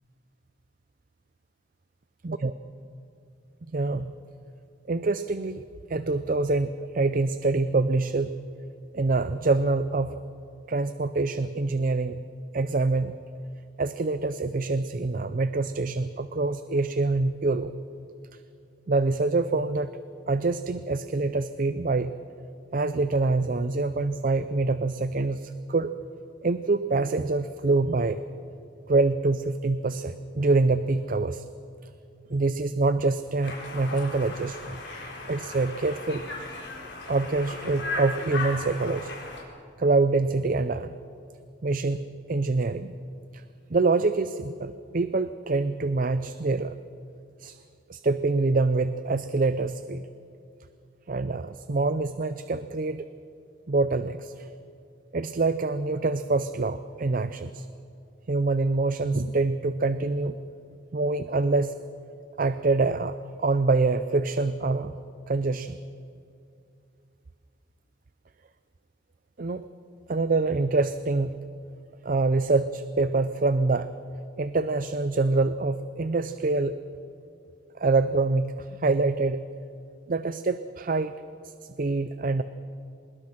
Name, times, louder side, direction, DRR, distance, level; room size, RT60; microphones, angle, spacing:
voice 1, 3.7-4.1 4.9-5.6 5.9-8.3 8.9-10.2 10.7-12.2 12.5-13.2 13.8-17.7 18.9-19.9 20.3-22.2 22.7-25.9 26.4-28.2 28.9-31.4 32.3-34.8 35.3-36.2 37.1-39.1 39.8-40.9 41.6-42.0 42.3-42.9 43.3-43.4 43.7-46.7 47.4-47.6 47.9-50.0 51.1-53.0 53.7-54.5 55.1-57.7 58.3-60.3 60.9-61.7 62.4-64.9 65.3-65.8 69.4-69.7 70.1-71.4 72.0-73.9 74.4-76.8 77.7-79.5 80.1-81.1 81.4-81.5 81.8-82.4, right 3 dB, 45° right, 12 dB, 0.6 m, -25 dB
Conversation, 33.4-39.4, left 3 dB, 65° left, 4.5 m, -37 dB
25.0 x 20.5 x 5.8 m, 2.5 s
head